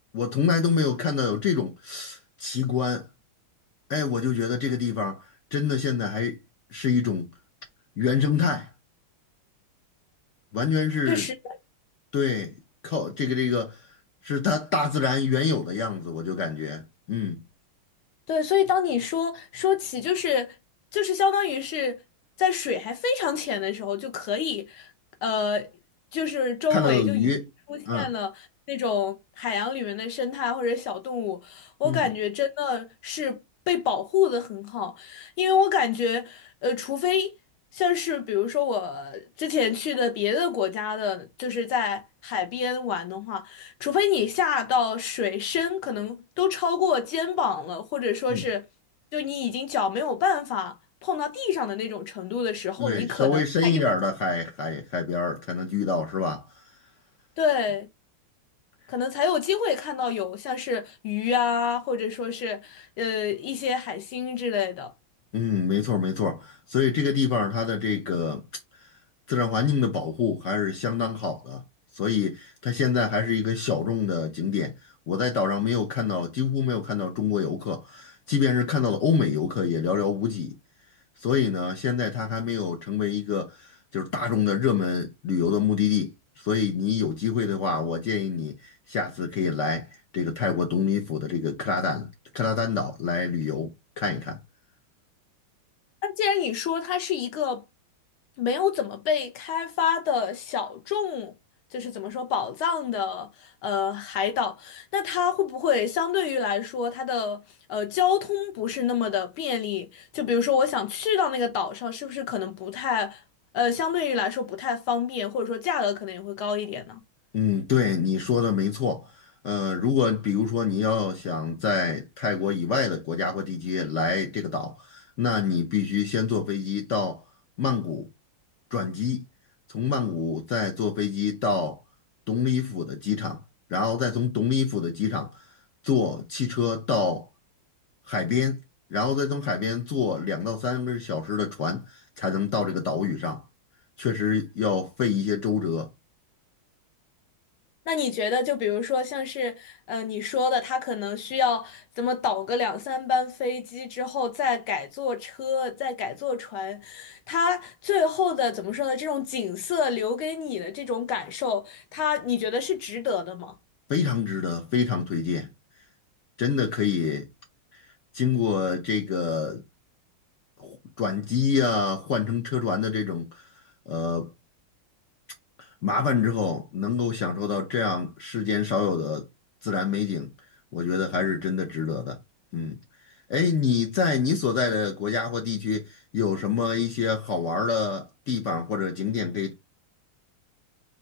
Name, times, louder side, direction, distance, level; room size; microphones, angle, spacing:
voice 1, 0.1-3.1 3.9-5.2 5.5-6.4 6.7-7.3 8.0-8.7 10.5-11.3 12.1-12.5 12.8-13.8 14.2-17.4 26.7-27.4 27.9-28.1 31.8-32.0 48.3-48.4 52.8-56.4 65.3-68.4 69.3-71.6 71.9-74.7 75.1-80.5 81.2-83.7 83.9-89.9 90.1-92.1 92.3-93.7 94.0-94.4 117.3-119.0 119.4-127.2 127.6-128.1 128.7-129.2 129.7-131.8 132.3-133.4 133.7-135.3 135.8-137.2 138.1-138.6 138.9-143.4 144.0-145.9 163.9-165.5 166.4-167.3 168.1-169.6 170.6-173.3 173.9-174.3 175.8-179.2 179.6-180.3 180.7-182.2 182.5-182.8 183.3-189.5, left 6 dB, 70° left, 0.7 m, -26 dB
voice 2, 11.1-11.6 18.3-20.6 20.9-22.0 22.4-24.9 25.2-25.7 26.1-27.3 27.7-33.4 33.7-37.3 37.7-48.7 49.1-50.8 51.0-53.8 57.4-57.9 58.9-64.9 96.0-97.6 98.4-101.3 101.7-107.4 107.7-113.2 113.5-117.0 147.9-163.5, left 7 dB, 85° left, 1.8 m, -27 dB
4.1 x 2.6 x 4.5 m
omnidirectional pair, 2.3 m